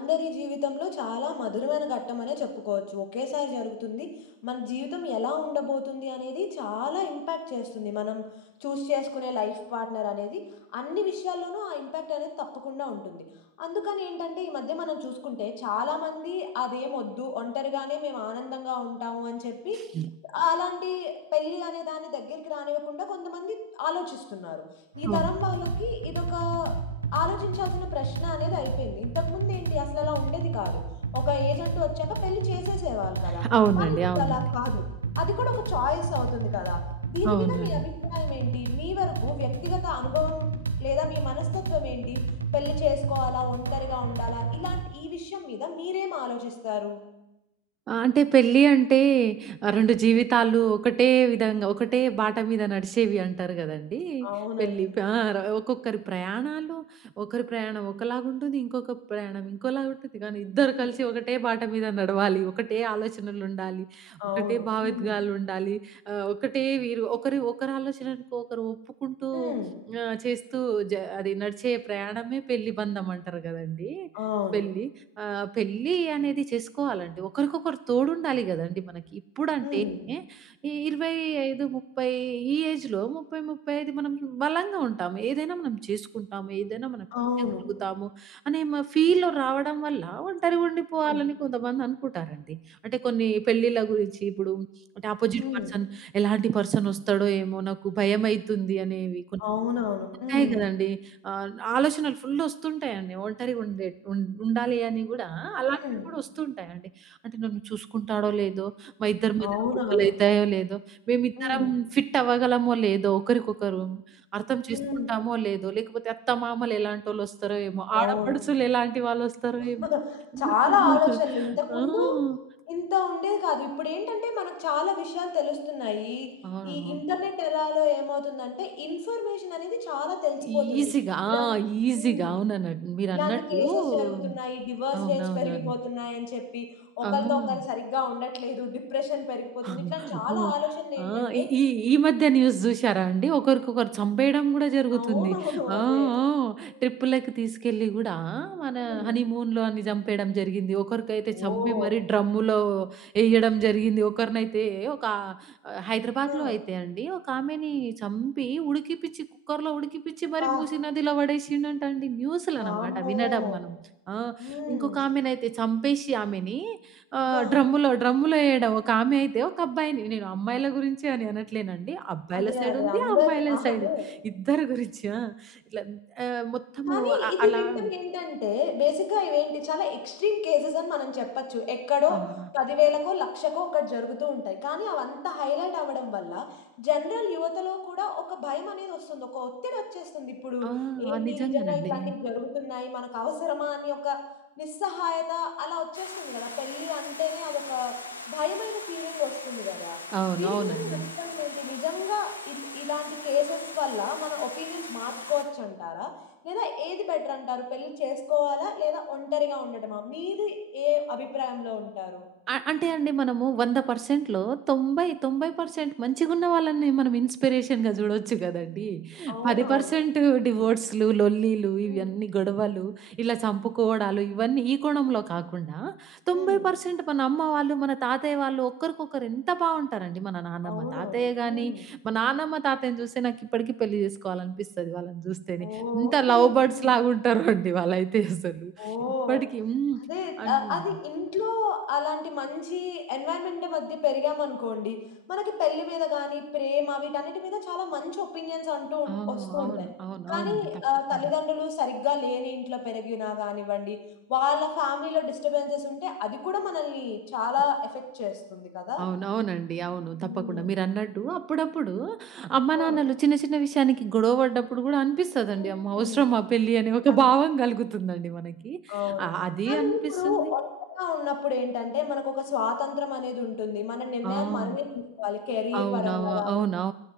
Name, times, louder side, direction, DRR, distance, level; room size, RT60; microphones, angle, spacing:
voice 1, 0.0-4.1 4.4-8.3 8.6-10.4 10.7-13.2 13.6-19.8 20.2-24.6 25.0-26.7 27.1-30.8 31.1-33.5 33.8-34.9 35.2-36.8 37.1-40.5 40.8-42.2 42.5-47.0 54.2-54.9 60.7-60.9 64.2-65.1 69.3-69.7 74.1-74.6 79.6-80.0 87.1-87.6 91.1-91.2 95.4-95.7 99.4-100.6 105.8-106.1 109.4-110.1 111.4-111.7 114.7-115.1 117.9-118.4 119.6-120.0 120.4-122.2 122.7-126.3 126.6-130.9 131.3-131.5 131.9-132.4 133.1-136.7 137.0-141.5 144.9-146.1 148.8-149.2 151.3-151.9 156.3-156.5 160.4-160.7 162.6-163.6 164.4-165.0 167.3-167.6 172.3-174.1 176.9-182.2 182.5-186.5 186.8-190.7 191.0-194.2 194.6-198.0 198.3-200.0 200.4-206.1 206.4-212.3 219.3-219.9 220.5-220.7 221.9-222.1 226.3-226.6 230.6-231.8 235.6-236.9 238.8-239.4 240.0-245.0 245.3-249.9 250.3-254.0 254.3-259.1 260.2-260.7 262.8-263.0 265.6-266.2 267.1-267.2 268.9-269.3 269.7-276.7, left 7 dB, 50° left, 7 dB, 1.8 m, -29 dB
voice 2, 19.7-20.1 25.1-25.3 33.4-34.5 37.2-37.8 47.9-54.3 54.6-69.6 69.9-74.1 74.5-74.9 75.2-87.1 87.7-94.7 95.0-99.4 100.3-105.8 106.1-109.5 109.9-114.8 115.1-119.9 120.4-122.4 126.4-127.1 130.5-134.3 134.9-135.7 137.0-137.6 139.6-140.5 141.0-163.8 164.1-173.9 174.2-177.8 182.1-182.3 190.6-192.1 200.1-201.1 212.5-239.0 239.3-240.0 240.4-240.8 249.1-250.6 259.0-270.5 274.2-274.8 275.7-276.9, right 9 dB, 25° right, 16 dB, 0.4 m, -27 dB
sound 1, 24.9-44.8, right 4 dB, 75° right, 0.9 m, -30 dB
Stream, 195.9-205.4, left 3 dB, 80° left, 1.2 m, -40 dB
11.5 x 9.1 x 9.6 m, 0.92 s
figure-of-eight pair, 90°, 0 cm